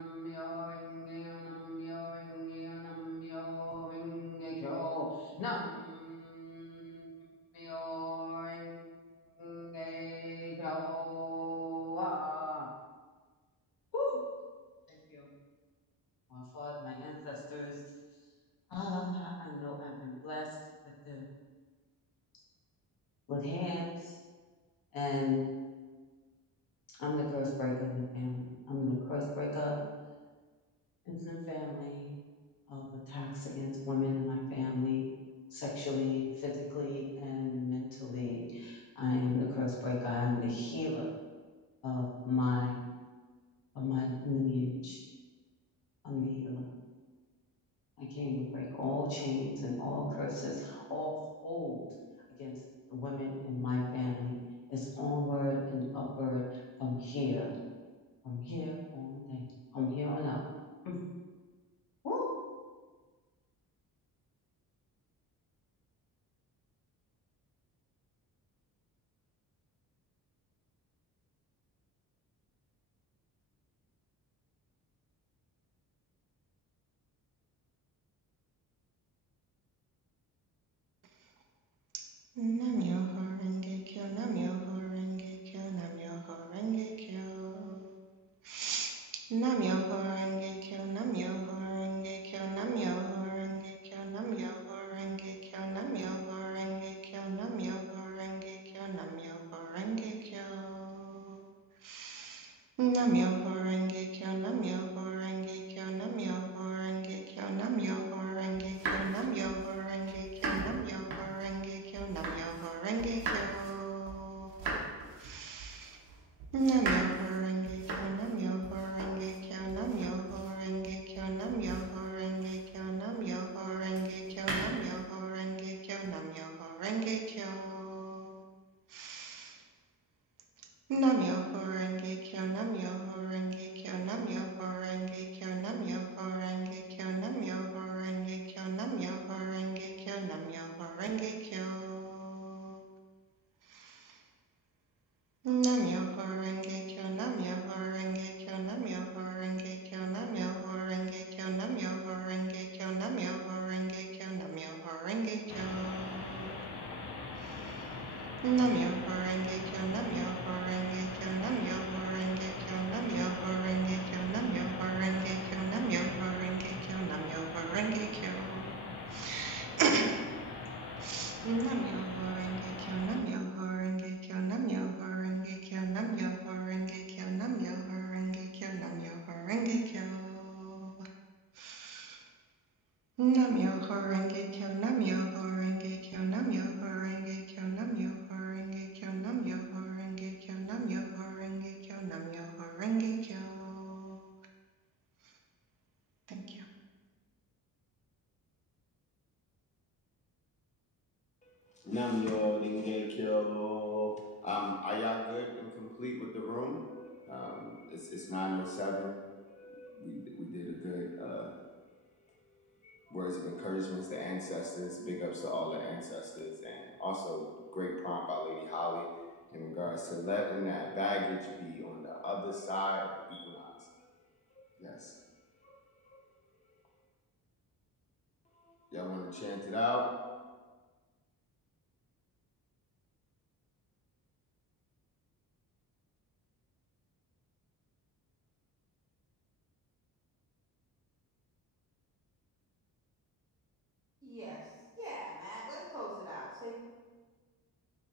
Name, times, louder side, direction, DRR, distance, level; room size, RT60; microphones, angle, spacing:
voice 1, 0.0-7.1 7.5-12.7 13.9-14.2 14.9-15.3 16.3-17.8 18.7-20.5 20.8-21.3 23.3-24.2 24.9-25.5 27.0-29.8 31.0-32.2 32.7-35.1 35.5-41.1 41.8-42.8 43.7-45.0 46.0-46.7 48.0-51.1 51.4-51.8 52.4-52.6 52.9-54.4 54.7-57.6 58.2-59.5 59.7-60.4 60.8-61.0 62.0-62.2, left 3 dB, 65° left, -4 dB, 1.1 m, -36 dB
voice 2, 82.4-88.0 88.4-101.5 101.8-114.7 115.2-116.0 116.5-128.4 128.9-129.7 130.9-142.8 143.6-144.2 145.4-156.6 157.4-158.1 158.4-168.7 169.1-170.2 171.0-181.1 181.5-182.3 183.2-194.3 195.2-195.3 196.3-196.7, right 4 dB, 55° right, 4 dB, 0.5 m, -35 dB
sound 1, 108.5-112.7 113.0-122.9 123.9-125.0, right 2 dB, 85° right, 0.8 m, -40 dB
sound 2, 155.5-173.2, left 3 dB, 85° left, 0.6 m, -42 dB
voice 3, 201.8-204.1 204.4-209.2 209.5-211.5 212.8-217.5 217.7-219.1 219.5-224.1 224.8-225.1 225.6-225.7 226.1-226.2 228.5-230.1, left 1 dB, 20° left, -1 dB, 0.5 m, -36 dB
voice 4, 244.2-246.8, right 1 dB, 10° right, -8 dB, 1.1 m, -43 dB
3.7 x 3.0 x 2.8 m, 1.4 s
cardioid pair, 135°, 38 cm